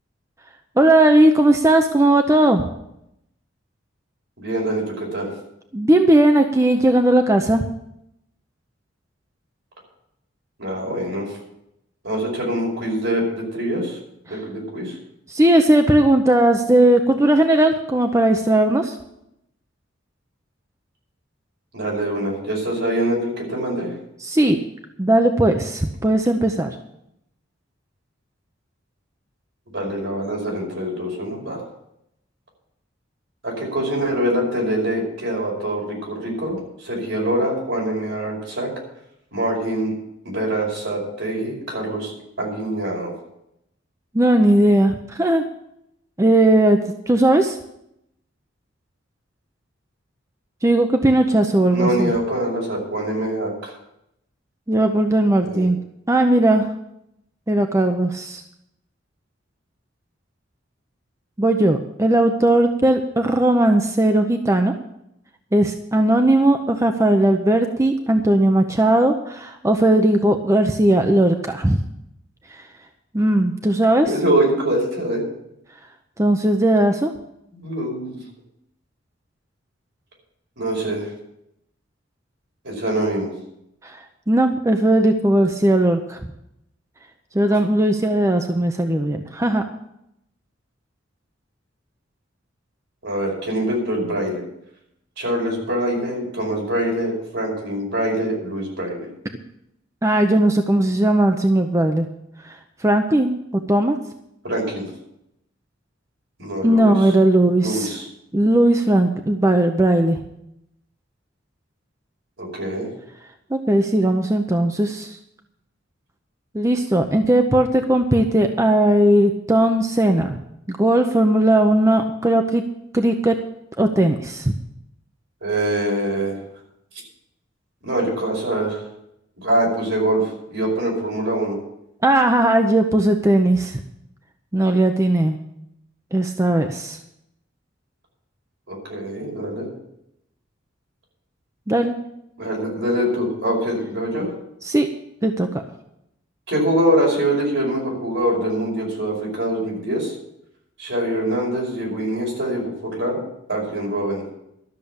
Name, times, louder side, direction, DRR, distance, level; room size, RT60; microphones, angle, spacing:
voice 1, 0.8-2.6 5.7-7.6 15.3-18.9 24.2-24.6 25.0-26.8 44.1-45.4 46.2-46.8 47.1-47.6 50.6-52.1 54.7-55.8 56.1-56.7 57.5-58.4 61.4-64.7 65.5-71.8 73.1-74.1 76.2-77.1 83.8-84.0 84.3-86.3 87.3-89.6 100.0-102.1 102.4-102.6 102.8-104.0 106.6-107.9 108.3-110.2 113.5-115.2 116.5-120.4 120.7-122.6 122.9-123.4 123.8-124.5 132.0-133.8 134.5-135.4 136.1-137.0 141.7-141.9 144.7-144.9 145.2-145.6, right 1 dB, 15° right, 5 dB, 0.7 m, -17 dB
voice 2, 4.4-5.3 10.6-11.3 12.0-14.0 14.3-15.0 21.7-23.9 29.7-31.6 33.4-38.7 39.3-39.9 40.3-43.1 51.7-53.7 55.4-55.7 74.1-75.2 77.5-78.2 80.6-81.1 82.6-83.3 93.0-94.4 95.2-99.1 104.4-104.9 106.4-107.1 107.6-108.1 112.4-112.9 125.4-126.4 127.8-128.8 129.4-131.6 138.7-139.7 142.4-144.3 146.5-150.1 150.8-153.2 153.5-154.2, right 1 dB, 70° right, -1 dB, 5.4 m, -24 dB
12.5 x 6.8 x 8.6 m, 0.80 s
head